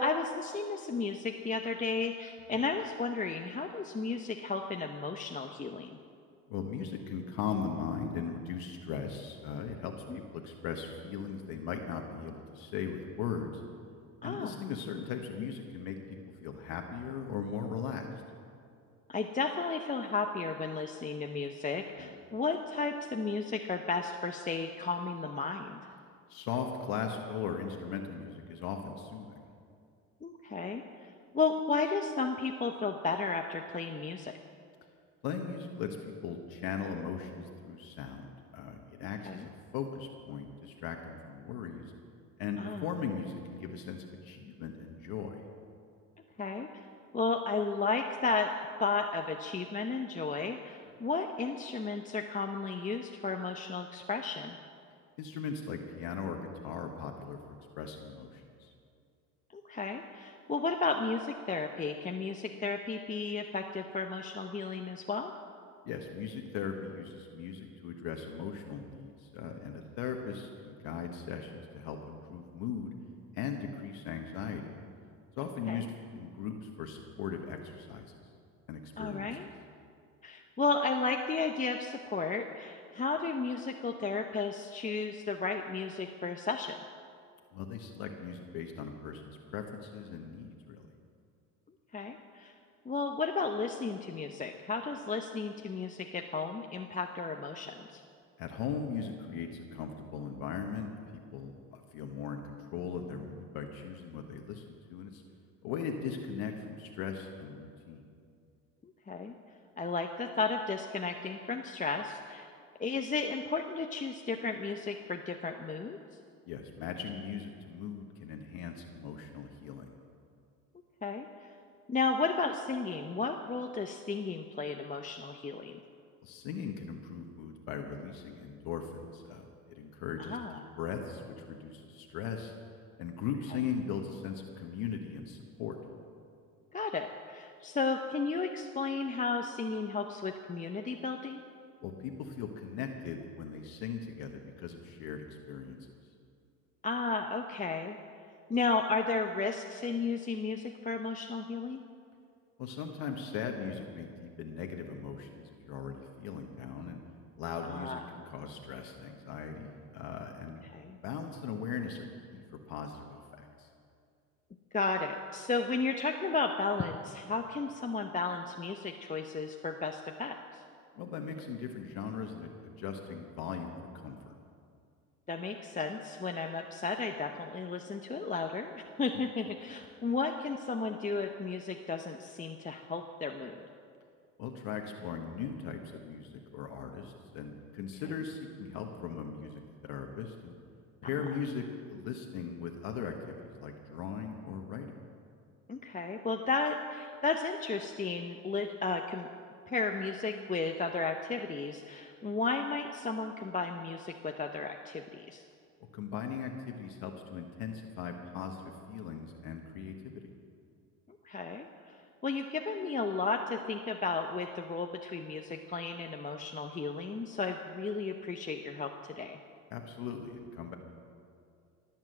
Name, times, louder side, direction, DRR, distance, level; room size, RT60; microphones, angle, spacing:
voice 1, 0.0-6.0 10.1-10.2 14.2-14.6 19.1-25.9 30.2-30.8 31.3-34.4 39.2-39.5 42.6-42.8 46.4-46.8 47.1-48.5 48.8-54.6 59.5-65.3 75.7-75.9 79.0-79.5 80.2-86.8 91.9-92.5 92.8-98.0 108.8-109.3 109.8-112.5 112.8-116.0 121.0-121.3 121.9-125.7 130.2-130.5 136.7-141.4 146.8-148.0 148.5-151.8 157.6-158.0 160.7-161.0 164.7-170.6 175.3-183.6 191.0-191.2 195.7-199.3 199.7-205.4 211.2-212.0 212.2-219.4, left 4 dB, 20° left, 4 dB, 0.8 m, -34 dB
voice 2, 6.5-13.6 14.2-18.1 22.0-22.1 26.3-29.4 35.2-38.3 38.5-41.9 42.4-45.4 55.2-58.7 65.9-72.9 73.3-74.8 75.4-75.9 76.1-78.1 78.7-79.3 87.5-90.9 98.4-105.2 105.6-108.0 116.5-119.9 126.2-132.5 133.0-135.8 141.8-145.8 152.6-157.0 157.4-160.6 161.0-163.7 170.9-174.2 184.4-190.5 191.0-195.0 205.9-210.2 219.7-220.8, left 7 dB, 70° left, 4 dB, 1.3 m, -39 dB
18.5 x 7.5 x 7.7 m, 2.3 s
supercardioid pair, 80°, 37 cm